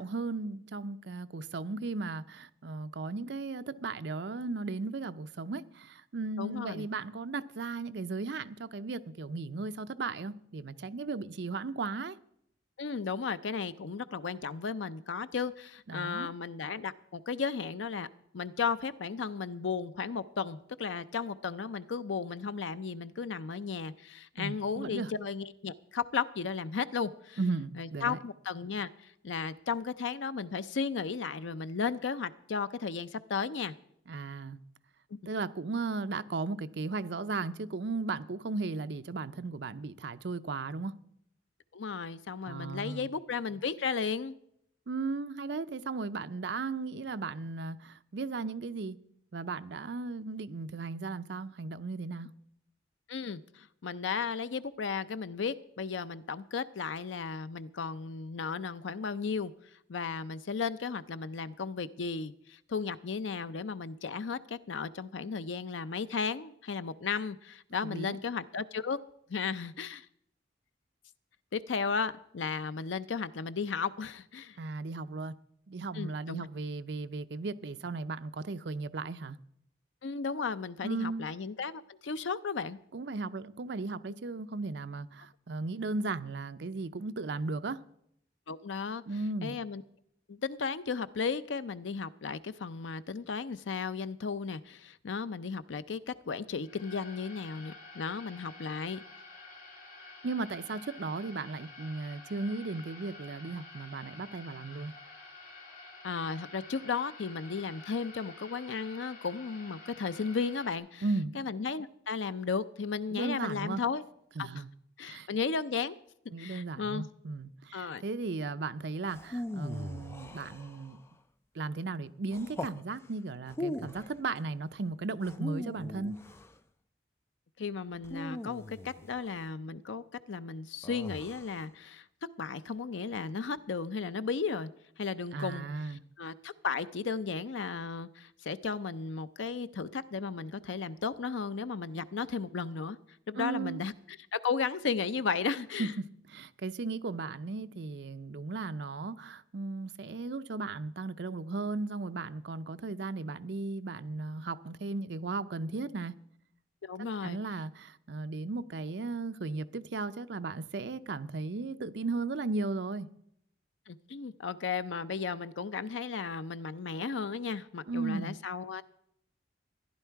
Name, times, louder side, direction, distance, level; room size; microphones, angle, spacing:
voice 1, 0.0-12.2 15.9-16.3 24.4-25.1 27.4-28.2 34.1-34.6 35.3-40.9 42.4-43.1 44.9-49.0 49.3-52.3 67.8-68.2 74.6-75.3 75.7-79.4 80.8-81.3 82.9-87.8 89.1-89.6 100.2-104.9 111.0-111.3 113.1-113.8 114.4-114.7 115.0-115.3 116.3-121.0 121.5-126.2 135.3-136.0 143.4-143.8 145.8-146.0 146.3-156.1 157.0-163.1 167.9-168.4, right 3 dB, 70° right, 0.6 m, -36 dB
voice 2, 6.4-6.9 12.8-18.1 18.3-27.4 27.8-33.7 35.1-35.2 41.7-44.3 53.1-59.5 59.9-69.0 69.3-70.1 71.5-74.6 75.9-76.5 80.0-82.8 88.5-89.0 89.4-89.8 90.3-99.0 106.0-111.0 111.3-114.0 114.4-114.6 115.0-116.0 116.4-117.1 117.7-118.0 127.6-132.0 132.4-134.7 135.0-143.0 143.3-145.9 156.8-157.4 163.9-168.8, left 5 dB, 90° left, 0.5 m, -35 dB
sound 1, 96.6-110.8, left 3 dB, 45° left, 2.4 m, -50 dB
sound 2, 119.1-121.1 122.3-122.8 123.5-124.2 125.2-126.6 128.0-129.3 130.8-131.6, left 1 dB, 15° left, 0.4 m, -40 dB
14.5 x 11.0 x 4.6 m
head